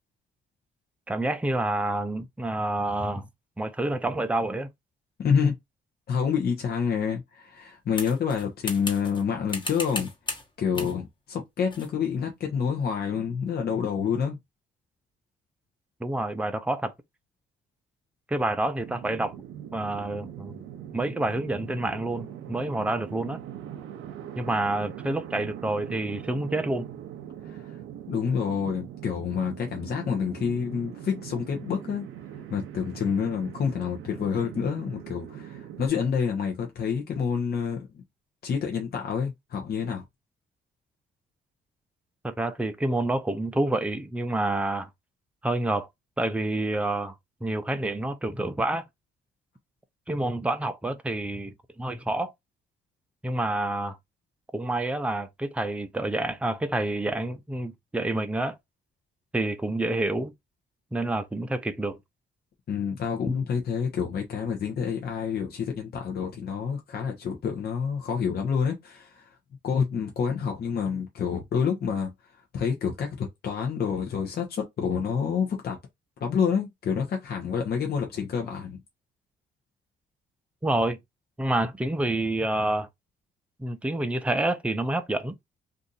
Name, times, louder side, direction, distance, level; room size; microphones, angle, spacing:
voice 1, 1.1-3.3 3.6-4.7 16.0-16.9 18.3-19.3 19.7-20.6 20.9-23.4 24.4-26.9 42.2-44.9 45.4-45.9 46.2-47.1 47.4-48.9 50.1-52.3 53.2-54.0 54.5-58.6 59.3-60.3 60.9-62.0 80.6-81.0 81.4-82.9 83.6-85.3, right 2 dB, 5° right, 0.5 m, -28 dB
voice 2, 5.2-5.5 6.1-10.1 10.6-14.4 27.4-27.8 28.1-32.1 32.5-38.0 38.4-40.0 62.7-69.3 69.6-72.1 72.5-75.8 76.2-78.8, left 6 dB, 50° left, 0.8 m, -28 dB
sound 1, 8.0-9.2 9.5-10.5 10.7-11.0 11.7-11.9, left 2 dB, 25° left, 1.2 m, -35 dB
sound 2, 18.8-35.9, right 10 dB, 85° right, 0.6 m, -41 dB
2.6 x 2.4 x 3.9 m
cardioid pair, 90°, 20 cm